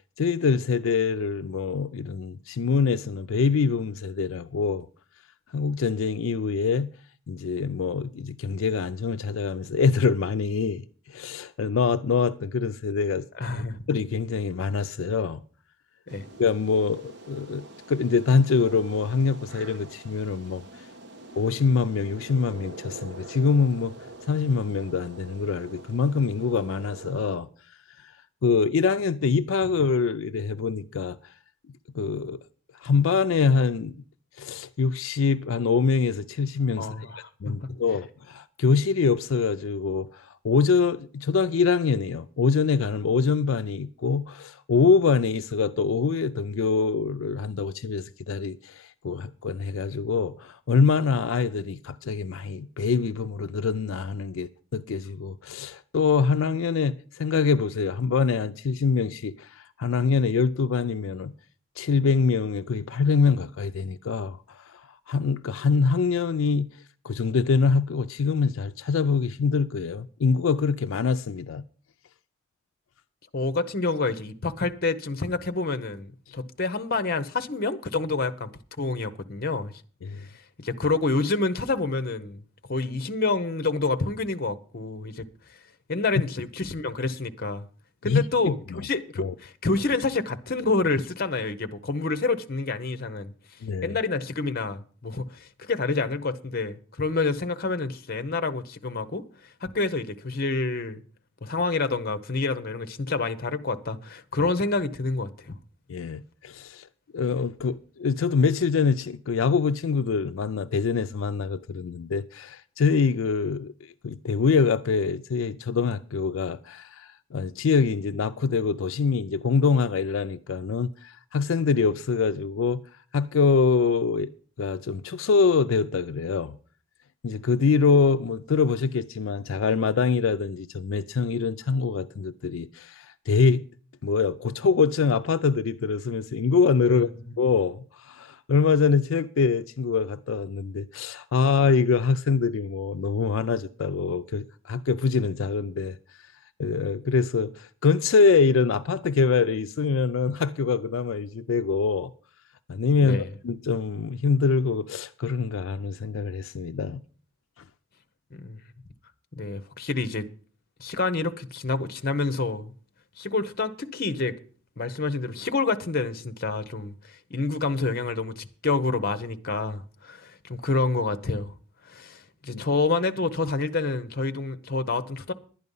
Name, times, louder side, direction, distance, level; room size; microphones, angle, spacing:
voice 1, 0.2-4.9 5.5-6.9 7.3-13.3 13.9-15.4 16.4-20.6 21.4-23.9 24.3-27.5 28.0-28.1 28.4-31.2 31.9-32.4 32.8-34.0 34.4-36.9 37.4-61.3 61.8-64.8 65.1-66.7 67.0-71.6 80.0-80.2 88.0-88.8 89.2-89.3 93.6-94.0 105.9-106.9 107.1-113.7 114.0-122.8 123.1-124.3 124.6-126.6 127.2-133.6 134.0-137.1 137.4-146.0 146.6-152.1 152.7-157.0 172.5-172.6, left 5 dB, 80° left, 0.4 m, -24 dB
voice 2, 13.4-13.8 16.1-16.2 36.8-37.6 73.3-78.5 78.8-79.7 80.6-82.4 82.7-85.3 85.9-87.7 88.0-88.5 88.8-93.3 93.8-99.2 99.6-101.0 101.4-105.5 136.9-137.1 153.0-153.3 158.3-158.6 159.3-160.3 160.8-162.7 163.2-164.4 164.8-171.5 171.9-175.3, left 3 dB, 50° left, 0.8 m, -28 dB
sound 1, 16.1-27.4, right 2 dB, 60° right, 1.2 m, -44 dB
11.5 x 9.6 x 5.4 m
head